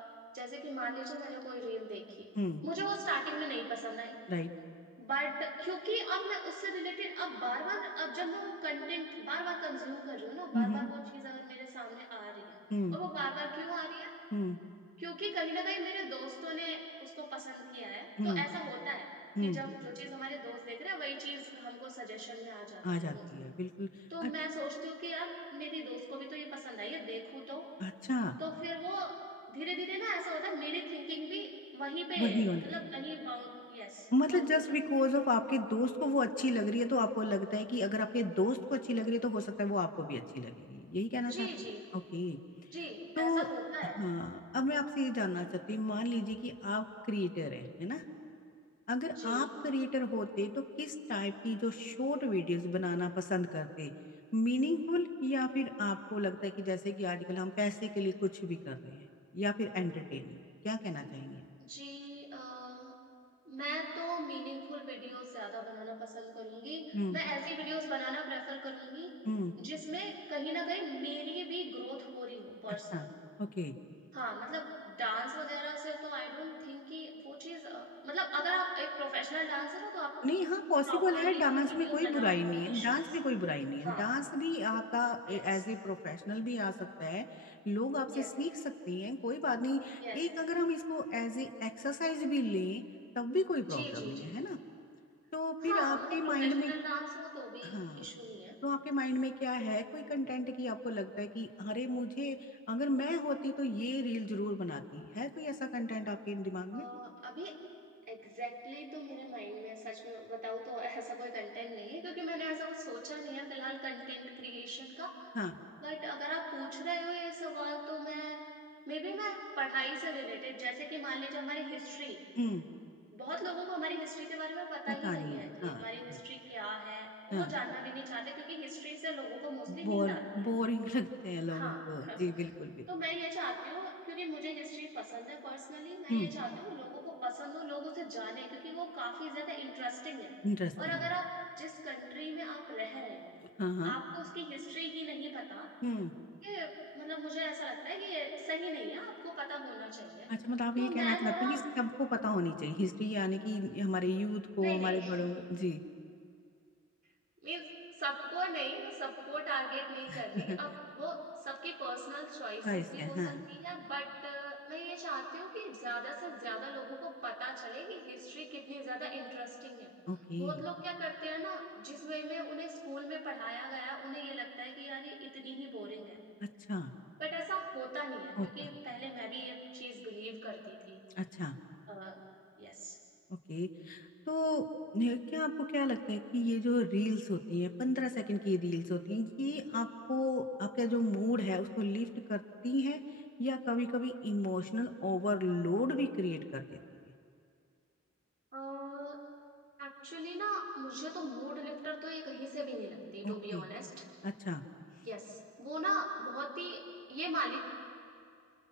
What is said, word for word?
जैसे कि मान लीजिए मैंने कोई रील देखी, हुँ, मुझे वो स्टार्टिंग में नहीं पसंद आई, राइट। बट क्योंकि अब मैं उससे रिलेटेड अब बार-बार अब जब मैं वो कंटेंट बार-बार कंज़्यूम कर रही हूँ ना, हुँ, बार-बार हुँ, वो चीज़ अगर मेरे सामने आ रही है हुँ, और वो बार-बार क्यों आ रही है? हुँ, क्योंकि कहीं न कहीं मेरे दोस्तों ने उसको पसंद किया है, तो हुँ, ऐसा होता है कि हुँ, जब जो चीज़ हमारे दोस्त देख रहे हैं, वही चीज़ हमको सजेशन में आ आ जाती है जाती मोस्टली। है, बिल्कुल। तो अ, मैं सोचती हूँ कि यार मेरी दोस्त को भी तो ये पसंद आई है, देखूँ तो। अच्छा, तो फिर वो धीरे-धीरे ना ऐसा होता है मेरी थिंकिंग भी वहीं पे वही वाली मतलब वहीं बाउंड यस, मतलब बाउंड हो जस्ट जाती है। बिकॉज़ ऑफ आपके दोस्त को वो अच्छी लग रही है, तो आपको लगता है कि अगर आपके दोस्त को अच्छी लग रही है, तो हो सकता है वो आपको भी अच्छी लगेगी। यही कहना जी, चाहते हैं? जी, ओके। जी, ऐसा तो होता है। हाँ, अब मैं आपसे ये जानना चाहती हूँ, मान लीजिए कि आप क्रिएटर हैं, है ना? अगर आप जी, क्रिएटर होते, तो किस टाइप की जो शॉर्ट वीडियोज़ बनाना पसंद करते? मीनिंगफुल या फिर आपको लगता है कि जैसे कि आजकल हम पैसे के लिए कुछ भी कर रहे हैं या फिर एंटरटेनिंग? क्या कहना चाहेंगे? जी अ मैं तो मीनिंगफुल वीडियोस ज़्यादा बनाना पसंद करूँगी। हुँ, मैं ऐसी वीडियोस बनाना प्रेफ़र करूँगी, हुँ, जिसमें कहीं न कहीं मेरी भी ग्रोथ हो रही हो अच्छा, पर्सनल। ओके। हाँ, मतलब डांस वग़ैरह से तो आई डोंट थिंक कि वो चीज़ अ, मतलब अगर आप एक प्रोफ़ेशनल डांसर हो तो आपको नहीं, हाँ, पॉसिबल है, प्रॉपरली वो डांस में वीडियो कोई बुराई बनानी नहीं है, है डांस में कोई बुराई नहीं है। हाँ, डांस भी आपका ए एज़ ए यस, प्रोफ़ेशनल भी आ सकता है, लोग आपसे यस, सीख सकते हैं, कोई बात नहीं। एक यस। अगर हम इसको एज़ ए एक्सरसाइज़ भी लें, तब भी कोई जी, प्रॉब्लम जी, नहीं है, जी। है ना? तो फिर हाँ, मतलब आपके माइंड में प्रोफ़ेशनल डांस हो तो भी हाँ, इश्यू नहीं है। तो आपके माइंड में क्या है, कोई कंटेंट की आपको लगता है कि अरे! मुझे अगर मैं होती तो ये रील ज़रूर बनाती, है कोई ऐसा कंटेंट आपके दिमाग अ, में? अभी एग्ज़ैक्टली तो मेरे माइंड में सच में बताऊँ तो ऐसा कोई कंटेंट नहीं है क्योंकि मैंने ऐसा कुछ सोचा नहीं है फ़िलहाल कंटेंट क्रिएशन का। हाँ, बट अगर आप पूछ रहे हो ये सवाल तो मैं मेबी मैं पढ़ाई से रिलेटेड जैसे कि मान लीजिए हमारी हिस्ट्री, हुँ, बहुत लोगों को हमारी हिस्ट्री के बारे में पता ही पता नहीं नहीं है। है कि हाँ, हमारी हाँ, हिस्ट्री क्या है, वो हाँ। जानना भी नहीं चाहते क्योंकि हिस्ट्री से लोगों को मोस्टली नींद बोर आती है। बोरिंग लगते हैं लोगों हाँ। को। जी, बिल्कुल, तो बिल्कुल। मैं ये चाहती हूँ क्योंकि मुझे हिस्ट्री पसंद है पर्सनली मैं ये हुँ, चाहती हूँ लोगों को पसंद हो लोग उसे जाने क्योंकि वो काफी ज्यादा इंटरेस्टिंग है और इंटरेस्टिंग है। अगर आप जिस कंट्री में आप रह रहे हो हाँ, हाँ। आपको उसकी हिस्ट्री ही नहीं पता हुँ, ये मतलब मुझे ऐसा लगता है कि ये सही नहीं है आपको पता होना चाहिए अच्छा मतलब आप ये तो कहना मैं चाहते हैं थोड़ा कि सबको पता होनी चाहिए हिस्ट्री यानी कि हमारे यूथ को, नहीं हमारे नहीं बड़ों को जी। मीन्स सबको नहीं मैं सबको टारगेट नहीं कर रही अब वो सबकी पर्सनल चॉइसेस चॉइस भी है, हो हाँ। सकती है बट मैं ये चाहती हूँ कि ज्यादा से ज्यादा लोगों को पता चले कि हिस्ट्री कितनी ज्यादा इंटरेस्टिंग है ओके। बहुत लोग क्या करते हैं ना जिस वे में उन्हें स्कूल में पढ़ाया गया उन्हें ये लगता है कि यार ये इतनी ही बोरिंग है अच्छा, बट ऐसा होता नहीं है क्योंकि होता पहले मैं भी ये चीज बिलीव करती थी अच्छा, यस ओके। तो ने क्या आपको क्या लगता है कि ये जो रील्स होती हैं पंद्रह सेकंड की रील्स होती हैं, ये आपको आपका जो मूड है उसको लिफ्ट करती हैं या कभी-कभी इमोशनल ओवरलोड भी क्रिएट कर देती है? एक्चुअली ना मुझे तो मूड लिफ्टर तो ये कहीं से भी नहीं लगती टू बी ओके, ऑनेस्ट अच्छा। यस वो ना बहुत ही ये मान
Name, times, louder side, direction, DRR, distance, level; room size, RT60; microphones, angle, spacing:
voice 1, 0.3-2.3 2.6-4.1 5.0-12.6 12.9-14.1 15.0-19.1 19.4-23.2 24.1-27.7 28.4-29.2 29.5-34.6 41.3-41.8 42.7-44.0 49.1-49.5 61.6-62.9 63.4-69.1 69.6-73.1 74.1-80.1 80.9-83.1 83.8-84.1 85.3-85.6 88.1-88.3 90.0-90.2 93.7-94.3 95.6-98.6 106.7-107.5 108.1-115.3 115.8-118.5 118.9-122.2 123.1-130.2 131.5-132.3 132.9-140.3 140.8-141.3 141.6-143.3 143.8-145.7 146.4-150.3 150.8-151.6 154.6-155.4 157.4-157.6 158.0-169.9 170.4-176.2 177.2-181.0 181.9-182.2 182.6-183.0 198.5-199.2 199.8-204.0 205.0-206.8 207.1-207.6, right 1 dB, 45° right, 0 dB, 4.2 m, -40 dB
voice 2, 10.5-10.9 12.7-13.0 14.3-14.6 18.2-18.4 19.4-19.6 22.8-23.9 24.2-24.3 27.8-28.3 32.2-32.6 34.1-41.5 41.9-42.4 43.2-43.5 44.0-48.0 48.9-53.9 54.3-59.1 59.3-61.4 66.9-67.2 69.2-69.5 72.9-73.0 73.4-73.7 80.2-86.7 87.0-88.5 88.9-92.8 93.1-94.6 95.3-96.7 97.6-98.1 98.6-102.4 102.7-106.8 115.3-115.5 122.4-122.6 124.9-125.8 126.1-126.2 127.3-127.5 129.7-132.9 136.1-136.3 140.4-140.7 143.6-144.0 145.8-146.1 150.3-155.8 160.1-160.6 162.6-163.4 170.1-170.6 176.7-176.9 178.4-178.7 181.2-181.5 183.5-184.6 184.9-193.0 193.4-196.8 203.2-203.7 204.2-204.6, left 2 dB, 45° left, 5 dB, 1.6 m, -34 dB
28.5 x 28.0 x 7.4 m, 2.3 s
head